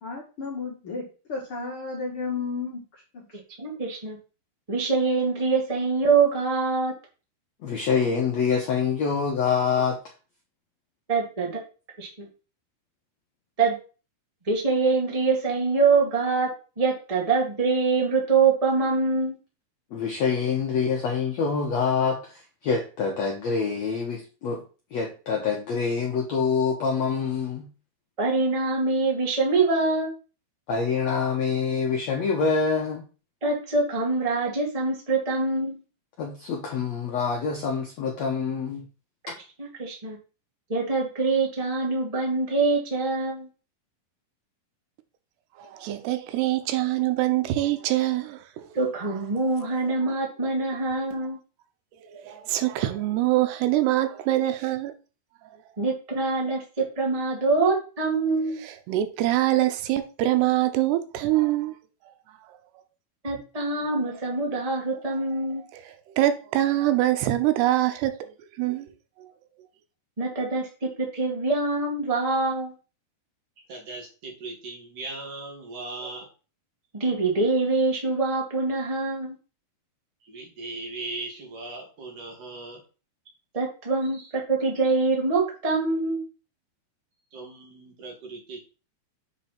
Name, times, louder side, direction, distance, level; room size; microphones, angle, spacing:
voice 1, 0.0-3.4, left 4 dB, 45° left, 1.8 m, -33 dB
voice 2, 3.6-4.2 4.7-6.9 11.1-11.6 12.0-12.3 13.6-13.8 14.5-16.5 16.8-19.4 28.2-30.1 33.4-35.8 39.6-40.2 40.7-43.5 48.7-51.4 55.8-58.6 63.2-65.6 70.2-72.7 76.9-79.3 83.5-86.2, right 4 dB, 40° right, 0.5 m, -24 dB
voice 3, 7.6-10.0 19.9-24.6 24.9-27.6 30.7-33.0 36.2-38.8 39.3-39.4, left 5 dB, 75° left, 1.6 m, -26 dB
voice 4, 45.6-48.7 52.1-54.9 58.6-61.7 65.3-65.4 65.7-68.2 68.6-68.9 69.2-69.3, right 14 dB, 90° right, 3.0 m, -24 dB
voice 5, 73.7-76.3 80.2-82.8 84.0-84.3 87.3-88.6, right 3 dB, 55° right, 3.3 m, -38 dB
7.5 x 4.5 x 5.9 m
omnidirectional pair, 4.7 m